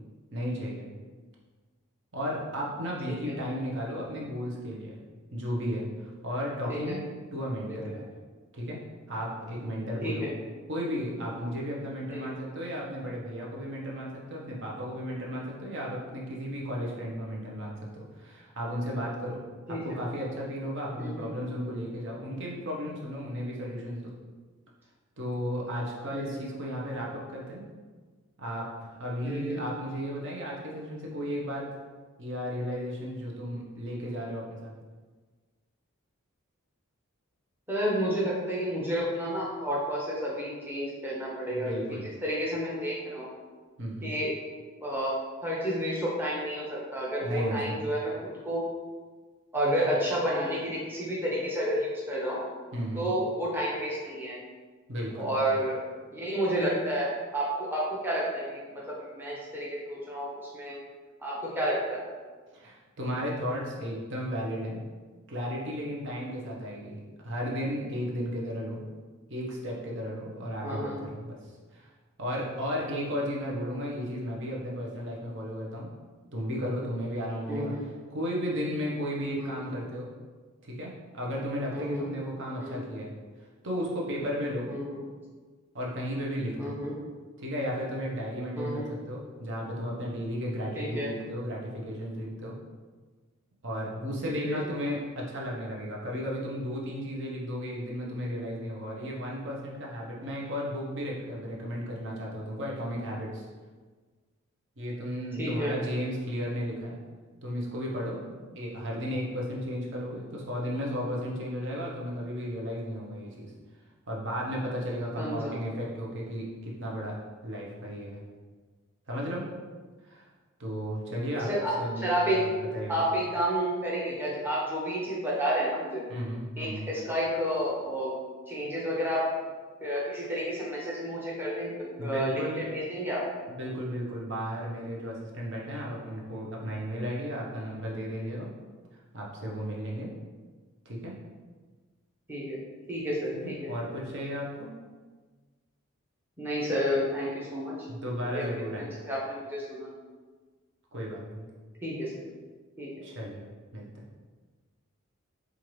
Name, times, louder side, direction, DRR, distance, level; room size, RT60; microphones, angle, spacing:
voice 1, 0.3-0.9 2.1-5.0 5.3-7.0 7.3-8.0 8.5-8.8 9.1-10.3 10.7-19.4 19.8-24.1 25.2-27.6 28.4-31.6 32.2-34.7 41.5-42.0 43.8-44.1 47.2-47.6 47.9-48.0 52.7-53.1 54.9-55.4 62.5-64.8 65.3-68.8 69.3-71.4 71.7-71.9 72.2-75.9 76.3-77.7 78.1-80.1 80.6-83.1 83.6-84.8 85.7-86.7 87.4-92.5 93.6-103.5 104.8-107.0 107.4-113.5 114.1-117.1 117.4-118.2 119.1-119.4 120.1-120.2 120.6-121.5 121.8-122.1 122.4-123.1 126.1-126.9 132.0-132.6 133.5-138.5 139.1-140.1 140.8-141.1 143.3-144.7 147.9-148.9 150.9-151.5 153.0-154.0, equal, 60° right, -3 dB, 0.8 m, -34 dB
voice 2, 3.1-3.4 6.7-7.0 7.7-7.8 10.0-10.3 12.1-12.3 19.7-20.0 21.0-21.3 26.1-26.4 29.2-29.6 37.7-41.7 42.2-43.3 44.0-44.3 44.8-45.2 45.4-48.1 48.4-48.6 49.5-52.4 53.0-54.4 55.2-55.8 56.1-60.8 61.2-62.0 70.6-71.0 77.5-77.8 79.4-79.7 81.7-82.1 82.6-82.9 84.7-85.0 86.6-86.9 88.6-88.9 90.7-91.1 94.2-94.6 105.4-105.7 115.2-115.6 121.5-122.4 122.9-126.0 126.6-128.1 128.5-129.2 129.8-133.2 142.3-142.6 142.9-143.7 146.4-147.8 148.3-148.5 148.7-149.9 151.8-152.1 152.8-152.9, equal, 10° right, -6 dB, 0.8 m, -30 dB
4.5 x 2.5 x 3.1 m, 1.4 s
head